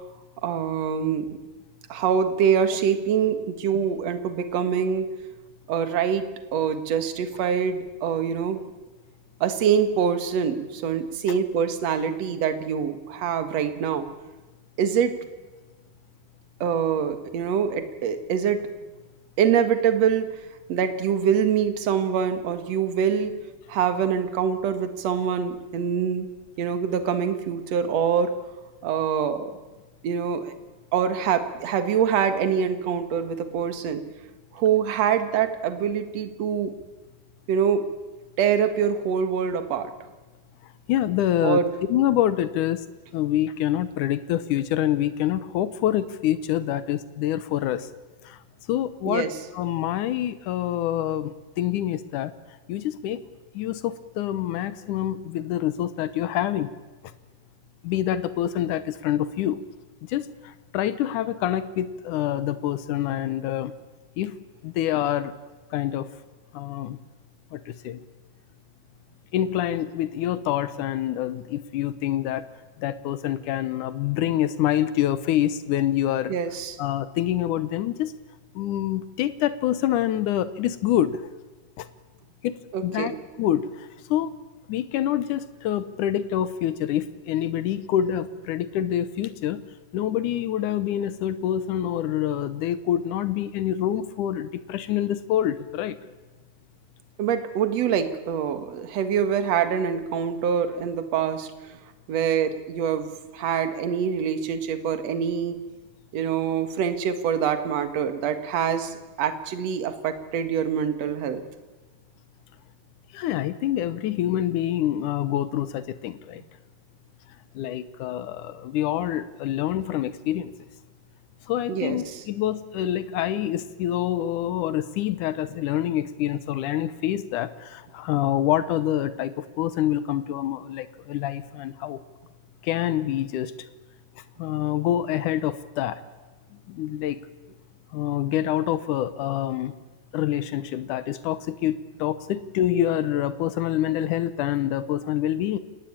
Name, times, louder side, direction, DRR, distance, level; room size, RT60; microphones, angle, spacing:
voice 1, 0.4-1.3 1.9-5.1 5.7-6.2 6.5-8.6 9.4-14.1 14.8-15.2 16.6-18.6 19.4-20.3 20.7-23.4 23.7-26.3 26.6-28.3 28.8-29.5 30.0-30.5 30.9-34.0 34.5-36.7 37.5-37.8 38.4-39.9 41.4-41.7 49.1-49.3 76.3-76.8 82.7-83.2 97.2-101.5 102.1-105.6 106.1-111.4 121.7-122.2, right 7 dB, 50° right, 9 dB, 2.2 m, -24 dB
voice 2, 40.9-41.6 41.9-42.8 43.1-47.9 48.2-48.4 48.7-49.3 49.5-52.3 52.7-53.2 53.5-56.7 57.8-59.6 60.0-63.7 64.2-64.4 64.6-65.3 65.7-66.1 66.5-67.0 67.5-68.0 69.3-72.4 72.8-76.3 76.8-78.1 78.6-81.2 81.8-81.9 82.4-82.5 82.8-83.1 83.4-84.3 84.7-89.6 89.9-96.0 113.1-116.4 117.5-120.5 121.5-132.0 132.6-133.6 134.4-136.0 136.7-137.2 137.9-139.8 140.1-145.6, left 12 dB, 80° left, 14 dB, 1.8 m, -26 dB
29.5 x 18.0 x 8.8 m, 1.2 s
omnidirectional pair, 4.9 m